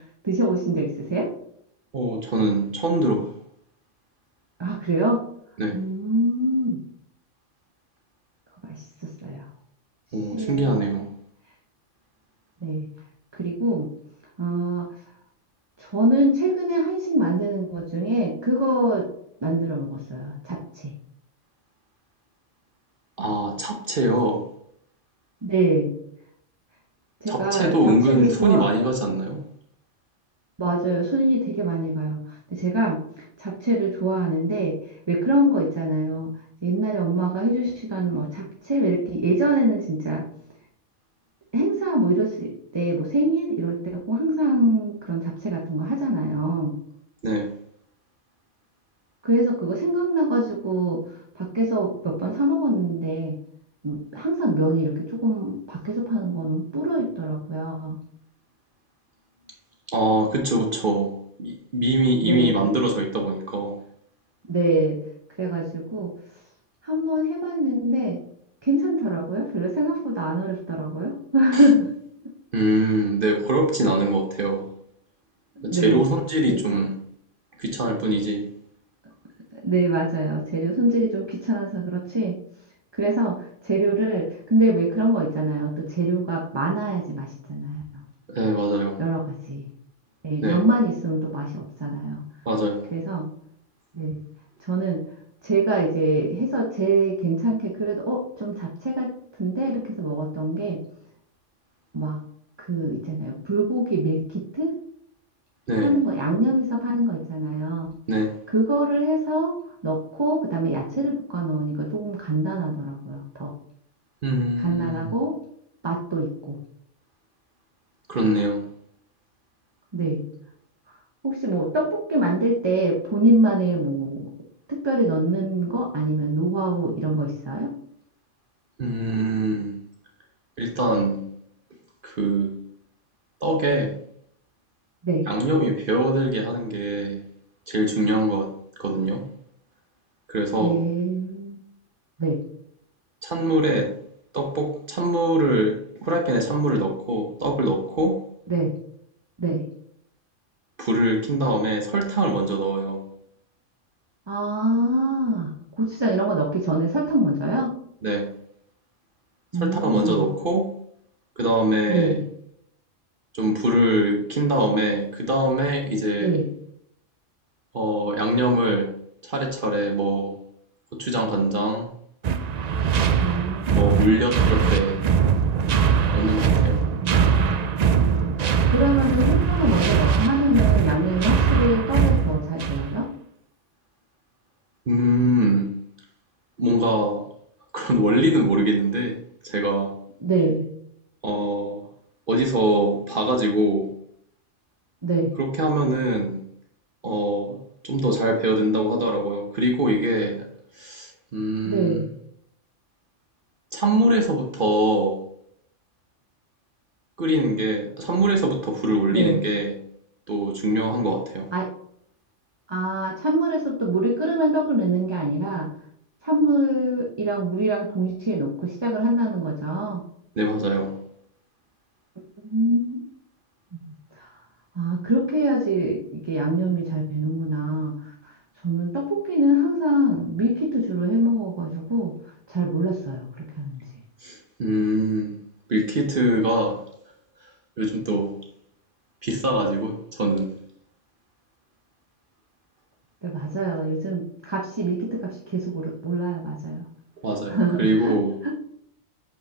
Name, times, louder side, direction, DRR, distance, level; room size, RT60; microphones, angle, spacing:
voice 1, 0.2-1.3 4.6-5.2 5.7-6.8 8.6-9.5 10.3-11.1 12.6-12.9 13.4-13.9 14.4-14.9 15.8-19.0 19.4-20.9 25.4-25.9 27.2-28.6 30.6-33.0 33.4-34.8 35.1-36.3 36.6-40.3 41.5-46.7 49.2-51.0 51.3-53.4 53.8-58.0 62.2-62.7 64.5-65.0 65.4-66.2 66.8-68.2 68.6-71.9 75.6-76.0 76.5-76.6 79.5-82.4 83.0-88.0 89.0-89.7 90.2-92.2 92.9-93.3 93.9-94.2 94.6-95.0 95.4-99.1 99.4-100.8 101.9-102.2 102.6-104.7 105.8-107.9 108.5-109.5 109.8-113.5 114.6-115.3 115.8-116.6 119.9-120.2 121.2-124.3 124.7-127.7 135.0-135.3 140.6-141.6 142.2-142.4 148.5-148.7 149.4-149.6 154.3-157.7 159.5-160.4 161.9-162.2 166.2-166.5 173.2-174.0 177.0-183.1 190.2-190.7 195.0-195.4 201.6-202.1 209.1-209.4 211.5-211.7 212.7-215.7 216.2-220.1 222.4-223.0 223.7-224.3 224.7-228.3 228.6-232.1 232.5-233.8 243.2-246.9 247.5-248.2 248.4-248.6, right 1 dB, 25° right, -1 dB, 0.8 m, -24 dB
voice 2, 1.9-3.3 5.6-5.8 10.1-11.1 23.2-24.4 27.3-29.4 47.2-47.5 59.9-63.8 72.5-74.7 75.6-76.9 77.6-78.5 88.3-89.0 90.4-90.6 92.5-92.8 105.7-105.9 108.1-108.3 114.2-115.2 118.1-118.6 128.8-129.8 130.6-131.3 132.0-132.5 133.4-134.0 135.3-137.2 137.7-138.5 138.8-139.3 140.3-140.8 143.2-143.9 144.3-148.2 150.8-153.0 158.0-158.3 159.6-160.7 161.4-162.2 163.3-166.4 167.7-168.9 169.2-170.4 170.9-171.9 173.7-175.0 176.1-176.8 184.9-185.7 186.6-187.2 187.7-189.2 189.4-189.9 191.2-191.8 192.3-193.9 195.4-196.4 197.0-197.6 197.8-200.4 200.7-202.1 203.7-205.2 207.2-209.8 210.3-211.5 220.4-220.9 234.2-235.4 235.7-236.8 237.8-238.4 239.2-240.5 247.2-248.4, right 1 dB, 50° right, 2 dB, 1.0 m, -23 dB
Flesh Factory Nightmare, 172.2-183.0, right 7 dB, 85° right, 0.3 m, -21 dB
7.7 x 5.3 x 3.3 m, 0.67 s
omnidirectional pair, 1.3 m